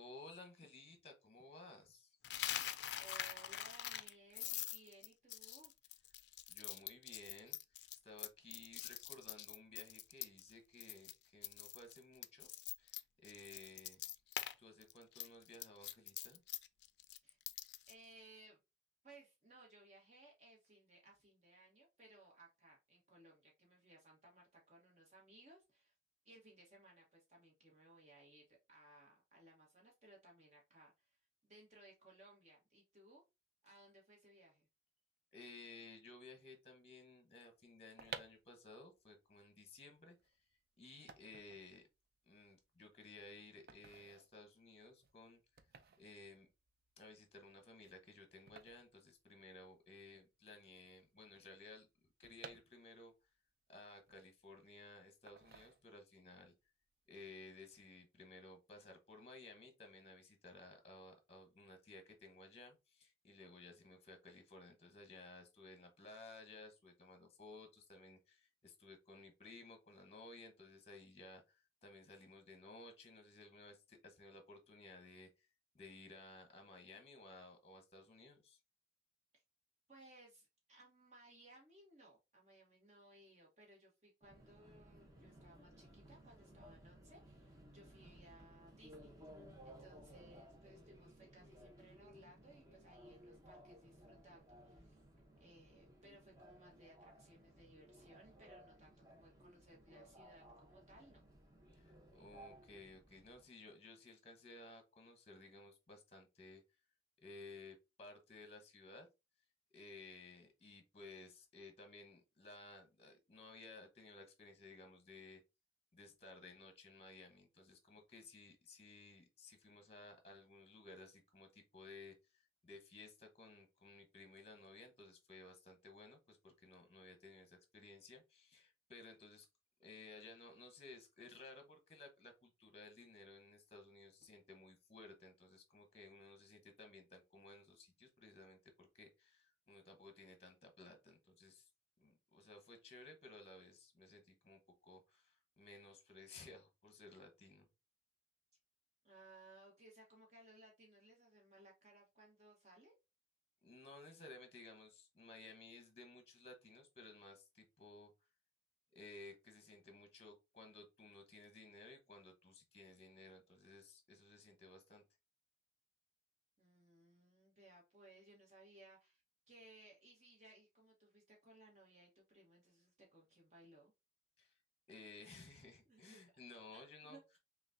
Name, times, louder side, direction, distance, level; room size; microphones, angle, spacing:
voice 1, 0.0-2.1 6.5-7.6 8.0-12.5 12.8-14.0 14.6-16.4 35.3-41.8 42.3-45.4 46.0-46.5 47.0-51.9 52.2-53.1 53.7-56.5 57.1-75.5 75.7-78.6 101.7-106.6 107.2-109.1 109.7-115.4 115.9-129.5 129.8-141.7 142.0-147.7 153.6-158.1 158.9-165.0 174.4-174.6 174.9-177.2, left 3 dB, 35° left, 0.9 m, -57 dB
Coin (dropping), 2.2-10.5 10.8-11.1 11.4-14.5 14.8-17.9, left 12 dB, 70° left, 0.3 m, -44 dB
voice 2, 2.5-5.7 17.2-17.4 17.9-18.6 19.0-25.9 26.2-33.2 33.6-34.7 79.3-79.4 79.9-89.1 89.6-95.0 95.4-101.2 149.0-153.0 166.6-169.2 169.5-173.9 175.9-176.2 176.7-177.4, right 2 dB, 40° right, 1.2 m, -63 dB
sound 1, 37.7-49.9 50.1-50.2 50.4-53.3 53.7-54.7 55.3-56.3 56.6-56.9, right 5 dB, 55° right, 0.4 m, -57 dB
Subway metro underground, 84.2-103.5, equal, 20° right, 0.8 m, -60 dB
5.8 x 2.4 x 2.6 m
head